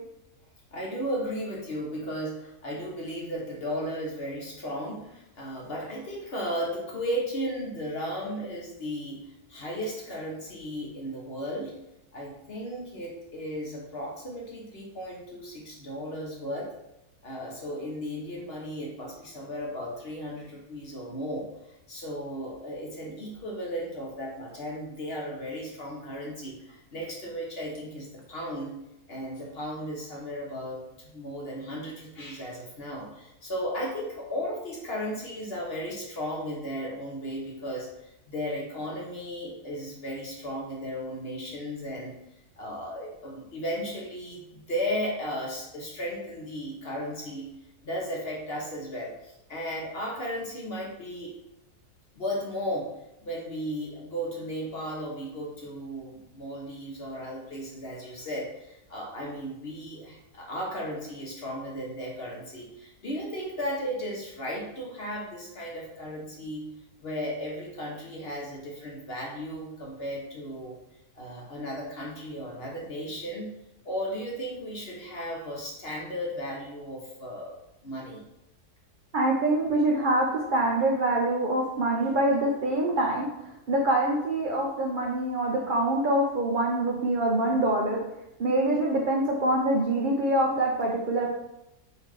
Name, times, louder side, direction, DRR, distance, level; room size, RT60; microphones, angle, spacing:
voice 1, 0.7-9.2 9.5-11.7 12.1-16.7 17.2-21.5 21.9-28.7 29.1-42.2 42.6-47.5 47.8-51.3 52.1-52.9 53.2-66.7 67.0-70.8 71.1-73.5 73.8-78.2, equal, 45° left, -2 dB, 0.9 m, -35 dB
voice 2, 79.1-83.3 83.7-88.0 88.4-91.3, right 1 dB, 55° right, -2 dB, 0.5 m, -25 dB
3.7 x 2.8 x 4.7 m, 0.87 s
omnidirectional pair, 1.7 m